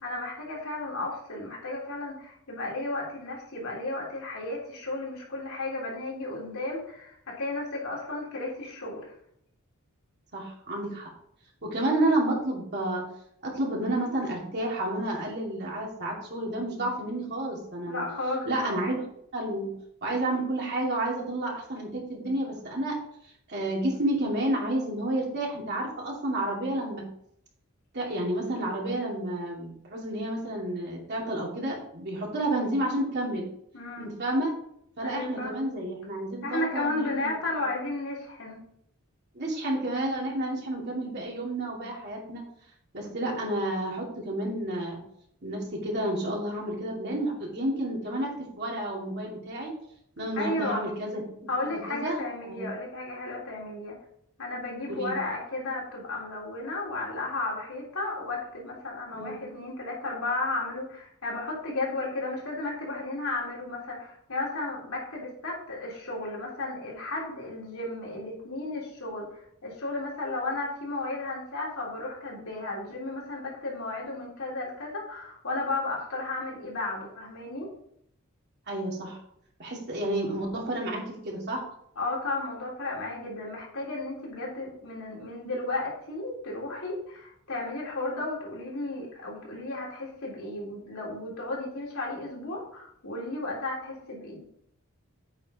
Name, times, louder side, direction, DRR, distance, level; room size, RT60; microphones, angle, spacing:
voice 1, 0.0-9.1 17.9-18.9 33.7-34.1 35.0-35.5 36.4-38.6 50.4-50.8 51.5-53.9 54.4-77.7 82.0-94.4, left 2 dB, 75° left, -4 dB, 3.5 m, -34 dB
voice 2, 10.3-11.1 11.6-13.0 13.4-18.0 18.5-19.0 19.3-19.7 20.0-22.9 23.5-27.0 27.9-33.5 34.0-34.5 35.0-37.3 39.3-42.4 42.9-45.0 45.4-49.7 50.2-52.7 54.9-55.2 59.1-59.4 78.7-79.2 79.6-81.6, right 1 dB, 50° right, -2 dB, 2.7 m, -30 dB
8.8 x 5.3 x 4.9 m, 0.71 s
head